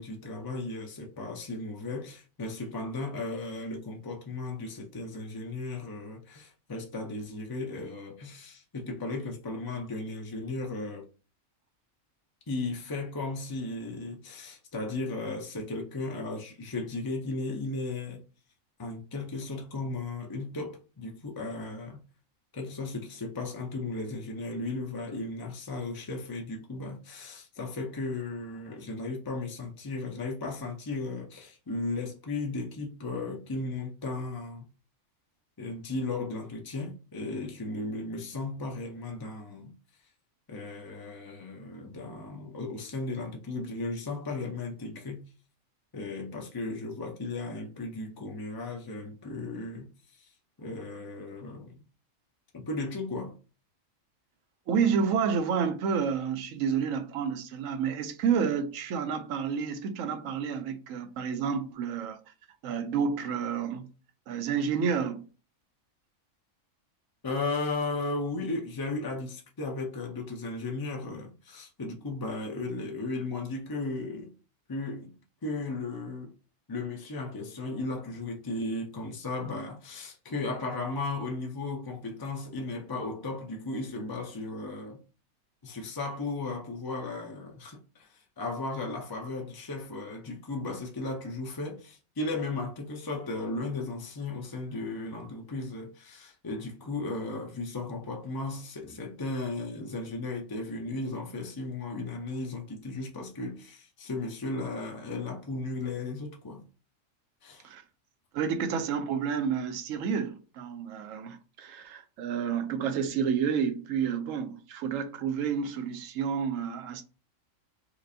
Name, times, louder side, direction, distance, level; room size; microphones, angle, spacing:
voice 1, 0.0-11.0 12.5-18.2 18.8-22.0 22.5-34.7 35.6-39.7 40.5-45.3 45.9-50.3 50.6-51.8 52.5-53.4 67.2-74.3 74.7-76.3 76.7-85.0 85.6-106.6 107.4-107.7, left 2 dB, 30° left, 0.4 m, -35 dB
voice 2, 54.7-62.2 62.6-63.9 64.3-65.3 107.6-107.8 108.3-117.0, right 6 dB, 80° right, 1.0 m, -30 dB
4.4 x 2.5 x 2.6 m
omnidirectional pair, 1.4 m